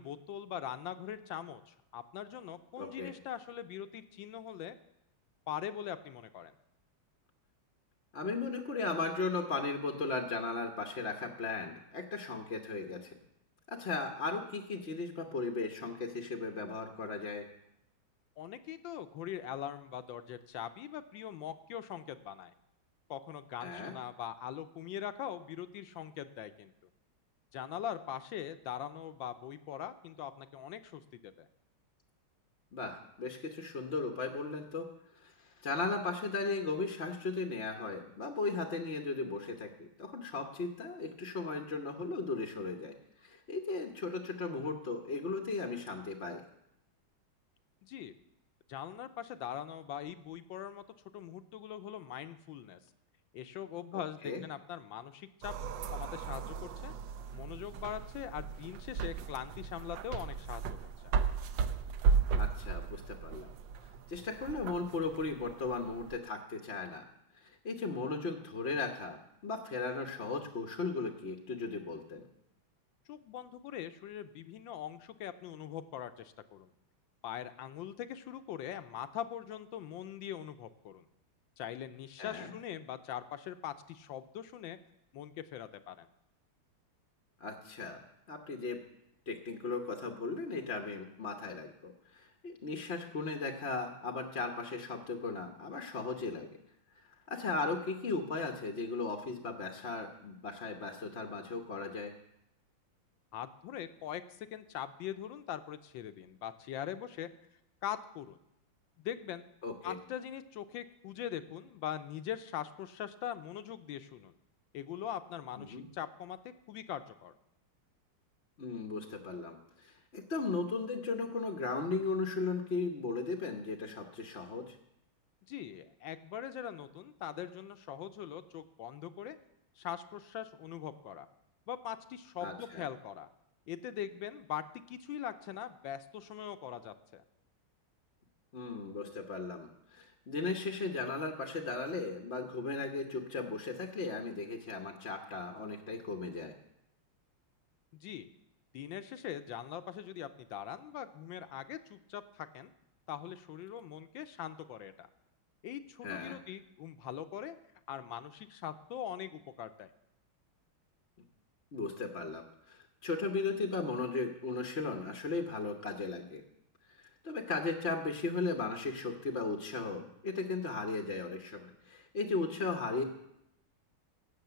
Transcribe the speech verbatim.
বোতল বা রান্নাঘরের চামচ আপনার জন্য কোন Okay. জিনিসটা আসলে বিরতির চিহ্ন হলে পারে বলে আপনি মনে করেন? আমি মনে করি আমার জন্য পানির বোতল আর জানালার পাশে রাখা প্ল্যান্ট একটা সংকেত হয়ে গেছে। আচ্ছা, আরো কি কি জিনিস বা পরিবেশ সংকেত হিসেবে ব্যবহার করা যায়? অনেকেই তো ঘড়ির অ্যালার্ম বা দরজার চাবি বা প্রিয় মগকেও সংকেত বানায়। কখনো গান হ্যাঁ। শোনা বা আলো কমিয়ে রাখাও বিরতির সংকেত দেয় কিন্তু। জানালার পাশে দাঁড়ানো বা বই পড়া কিন্তু আপনাকে অনেক স্বস্তি দেবে। বাহ, বেশ কিছু সুন্দর উপায় বললেন তো। জানালা পাশে দাঁড়িয়ে গভীর শ্বাস যদি নেওয়া হয় বা বই হাতে নিয়ে যদি বসে থাকি, তখন সব চিন্তা একটু সময়ের জন্য হলেও দূরে সরে যায়। এই যে ছোট ছোট মুহূর্ত, এগুলোতেই আমি শান্তি পাই। জি, জানলার পাশে দাঁড়ানো বা এই বই পড়ার মতো ছোট মুহূর্তগুলো হলো মাইন্ডফুলনেস। এসব অভ্যাস ওকে। দেখবেন আপনার মানসিক চাপ কমাতে সাহায্য করছে, মনোযোগ বাড়াচ্ছে আর দিন শেষে ক্লান্তি সামলাতেও অনেক সাহায্য করছে। আচ্ছা, বুঝতে পারলাম। চেষ্টা করলে মন পুরোপুরি বর্তমান মুহূর্তে থাকতে চায় না। এই যে মনোযোগ ধরে রাখা বা ফেরানোর সহজ কৌশলগুলো কি একটু যদি বলতেন? চোখ বন্ধ করে শরীরের বিভিন্ন অংশকে আপনি অনুভব করার চেষ্টা করুন। পায়ের আঙুল থেকে শুরু করে মাথা পর্যন্ত মন দিয়ে অনুভব করুন। চাইলে নিঃশ্বাস হ্যাঁ। শুনে বা চারপাশের পাঁচটি শব্দ শুনে মনকে ফেরাতে পারেন। আচ্ছা, আপনি যে টেকনিকগুলোর কথা বললেন, এটা আমি মাথায় রাখবো। এই নিঃশ্বাস গুণে দেখা, আবার চারপাশের শব্দ গোনা আবার সহজে লাগে। আচ্ছা, আরো কি কি উপায় আছে যেগুলো অফিস বা বাসার বাসায় ব্যস্ততার মাঝেও করা যায়? হাত ধরে কয়েক সেকেন্ড চাপ দিয়ে ধরুন, তারপরে ছেড়ে দিন বা চেয়ারে বসে কাত করুন। দেখবেন ওকে। পাঁচটা জিনিস চোখে খুঁজে দেখুন বা নিজের শ্বাস প্রশ্বাসটা মনোযোগ দিয়ে শুনুন। এগুলো আপনার হুম। মানসিক চাপ কমাতে খুবই কার্যকর। হুম, বুঝতে পারলাম। একদম নতুনদের জন্য কোনো গ্রাউন্ডিং অনুশীলন কি বলে দেবেন, যেটা সবচেয়ে সহজ? জি, একবারে যারা নতুন তাদের জন্য সহজ হলো চোখ বন্ধ করে শ্বাস প্রশ্বাস অনুভব করা বা পাঁচটি শব্দ আচ্ছা। খেয়াল করা। এতে দেখবেন বাড়তি কিছুই লাগছে না, ব্যস্ত সময়েও করা যাচ্ছে। হুম, বুঝতে পারলাম। দিনের শেষে জানালার পাশে দাঁড়ালে বা ঘুমের আগে চুপচাপ বসে থাকলে আমি দেখেছি আমার চাপটা অনেকটাই কমে যায়। জি, দিনের শেষে জানলার পাশে যদি আপনি দাঁড়ান বা ঘুমের আগে চুপচাপ থাকেন, তাহলে শরীর ও মনকে শান্ত করে এটা। এই ছোট হ্যাঁ। বিরতি ঘুম ভালো করে আর মানসিক স্বাস্থ্য অনেক উপকার দেয়। বুঝতে পারলাম। ছোট বিরতি বা মনোযোগ অনুশীলন আসলেই ভালো কাজে লাগে। তবে কাজের চাপ বেশি হলে মানসিক শক্তি বা উৎসাহ, এটা কিন্তু হারিয়ে যায় অনেক সময়। এই যে উৎসাহ হারিয়ে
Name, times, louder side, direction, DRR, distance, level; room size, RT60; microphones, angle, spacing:
voice 1, 0.0-4.8 5.5-6.5 18.4-22.5 23.1-26.7 27.5-31.5 47.8-48.1 48.7-50.8 51.1-52.8 53.3-55.5 55.9-56.9 57.3-60.8 61.0-61.1 73.1-76.7 77.2-81.0 81.6-84.8 85.1-86.1 103.3-107.3 107.8-108.4 109.0-109.4 109.8-114.3 114.7-116.4 116.7-117.3 125.5-129.4 129.8-131.3 131.7-133.3 133.7-137.2 147.9-148.3 148.7-152.7 153.1-155.1 155.6-157.6 157.9-159.9, left 10 dB, 70° left, 11 dB, 1.3 m, -42 dB
voice 2, 2.8-3.1 8.1-13.2 13.7-17.5 23.6-23.9 32.7-34.9 35.1-46.4 53.9-54.4 62.4-63.5 64.1-67.0 67.4-69.2 69.4-72.2 82.2-82.5 87.4-88.0 88.3-88.8 89.3-96.5 97.0-102.1 109.6-110.0 115.6-115.9 118.6-124.8 132.4-132.8 138.5-146.5 156.0-156.4 161.7-166.4 166.9-173.0, left 3 dB, 45° left, 3 dB, 0.9 m, -36 dB
sound 1, 55.4-66.2, right 5 dB, 70° right, 1.2 m, -35 dB
16.5 x 7.0 x 6.8 m, 0.81 s
omnidirectional pair, 2.3 m